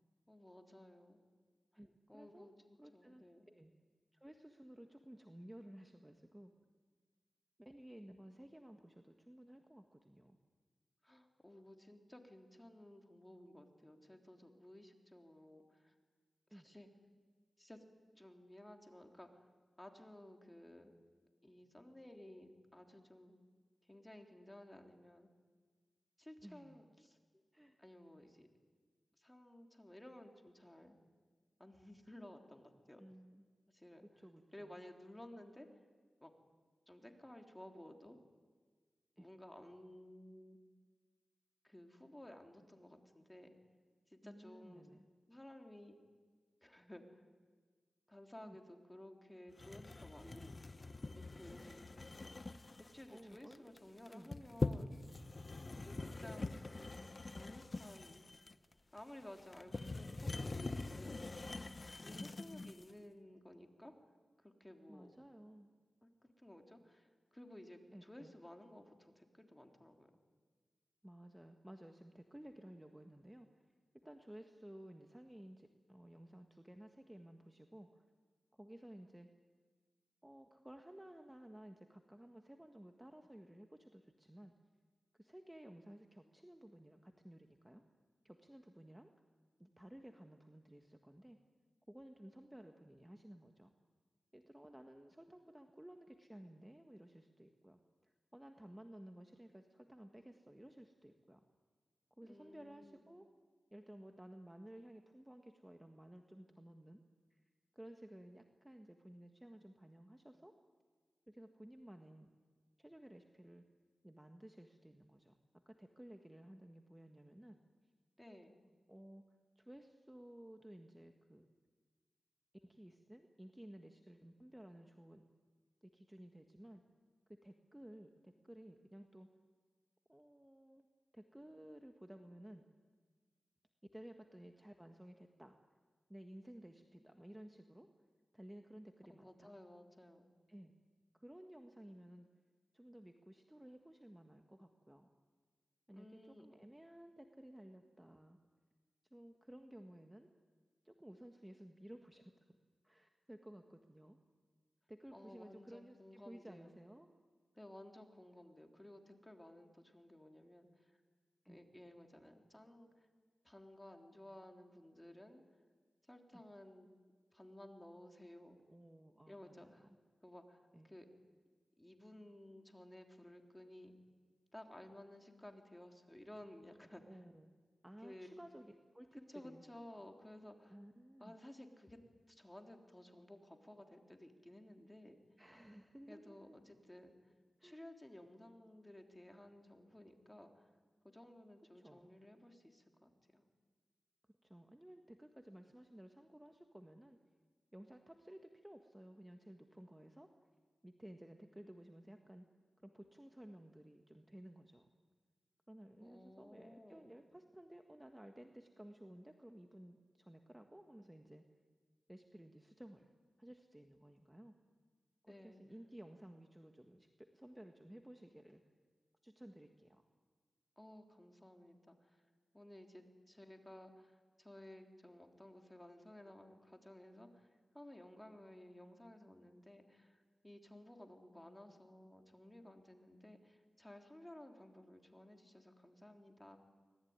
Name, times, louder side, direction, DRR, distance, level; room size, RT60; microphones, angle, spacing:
voice 1, 0.3-1.2 2.1-3.5 11.0-15.9 16.5-16.9 17.6-17.8 18.2-19.4 19.8-20.9 21.4-23.3 23.8-25.3 26.2-27.2 27.8-28.5 29.2-31.0 31.6-33.0 33.7-34.0 34.5-35.7 36.2-36.3 36.9-38.2 39.2-40.6 41.6-43.5 44.1-44.9 45.3-46.0 46.6-47.2 48.1-50.6 51.1-54.9 55.8-56.9 57.3-58.2 58.9-61.3 62.0-63.9 64.4-65.1 66.0-70.1 102.2-103.0 118.2-118.5 139.1-140.3 145.9-146.5 155.1-156.7 157.6-161.0 161.5-162.9 163.4-165.4 166.1-166.9 167.3-168.6 169.3-169.9 170.2-171.1 171.8-173.9 174.5-177.0 178.0-178.4 179.1-180.8 181.2-182.0 182.3-185.2 186.1-187.1 187.6-190.7 191.0-193.4 206.0-207.0 215.3-215.6 220.8-222.2 222.5-236.6, left 1 dB, 15° left, 4 dB, 3.4 m, -56 dB
voice 2, 1.7-2.5 2.8-3.7 4.1-6.5 7.6-10.4 16.5-16.7 26.4-26.8 27.5-27.8 33.0-33.5 34.0-34.8 39.2-39.3 44.2-45.0 48.4-48.6 50.1-50.6 51.6-51.8 53.1-53.7 54.1-54.4 55.7-55.9 62.1-62.3 64.9-65.7 67.9-68.3 71.0-73.7 73.9-78.0 78.6-79.3 80.2-84.5 85.2-87.8 88.2-89.1 89.6-91.4 91.9-93.7 94.3-101.4 102.2-103.3 103.7-107.0 107.3-107.4 107.7-110.5 111.3-112.3 112.8-113.6 114.0-115.3 115.6-117.6 118.9-119.2 119.5-121.5 122.5-125.2 125.8-126.8 127.3-129.3 130.1-130.8 131.1-132.6 133.9-135.6 136.1-137.9 138.3-139.5 140.5-140.8 141.1-142.3 142.7-145.1 145.9-148.4 149.1-150.3 150.8-152.3 152.8-154.2 154.9-157.1 161.4-161.6 166.3-166.4 168.7-169.9 170.7-170.9 177.1-177.5 177.8-179.6 180.7-181.4 185.4-186.6 187.6-187.8 191.7-192.1 194.4-197.2 197.7-200.3 200.8-202.5 202.8-204.9 205.7-211.4 212.1-213.1 213.4-214.5 215.2-218.6 219.2-220.0, right 1 dB, 10° right, 5 dB, 1.6 m, -56 dB
sound 1, 49.6-62.9, left 3 dB, 45° left, 1.1 m, -44 dB
25.0 x 19.0 x 9.7 m, 1.5 s
cardioid pair, 60°, 0 cm